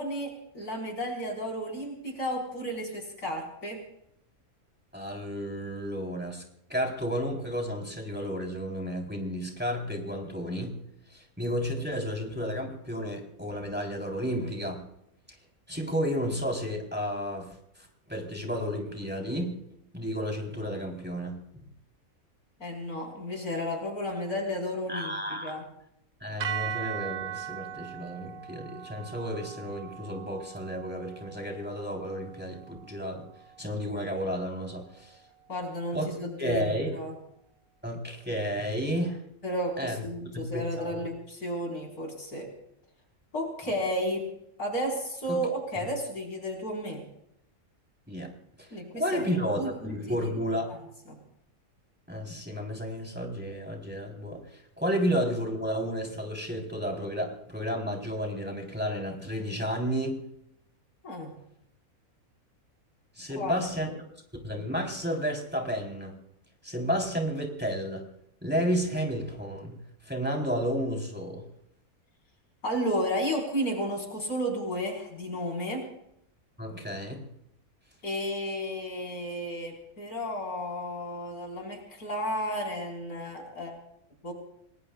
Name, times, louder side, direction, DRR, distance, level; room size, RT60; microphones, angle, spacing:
voice 1, 0.0-3.8 22.6-25.7 35.5-37.1 39.4-42.5 43.3-44.3 44.6-47.0 48.7-49.3 49.6-50.3 50.7-50.8 51.1-51.2 61.0-61.3 63.4-63.5 63.9-64.0 72.6-75.8 78.0-83.8 84.2-84.3, equal, 90° left, 0 dB, 4.9 m, -33 dB
voice 2, 4.9-6.4 6.7-10.8 11.1-14.8 15.7-17.5 18.1-19.5 19.9-21.6 24.9-25.6 26.2-33.2 33.6-35.2 35.9-36.9 37.8-39.2 39.8-40.0 40.3-41.0 45.3-45.4 45.8-45.9 48.1-48.3 48.6-48.7 49.0-50.7 52.1-54.4 54.8-60.2 63.2-63.9 64.4-66.1 66.6-68.0 68.4-69.8 70.1-71.4 76.6-77.2, equal, 5° right, 1 dB, 3.4 m, -32 dB
sound 1, 26.4-34.7, right 10 dB, 75° right, 1.3 m, -40 dB
28.5 x 19.5 x 2.3 m, 0.76 s
omnidirectional pair, 1.5 m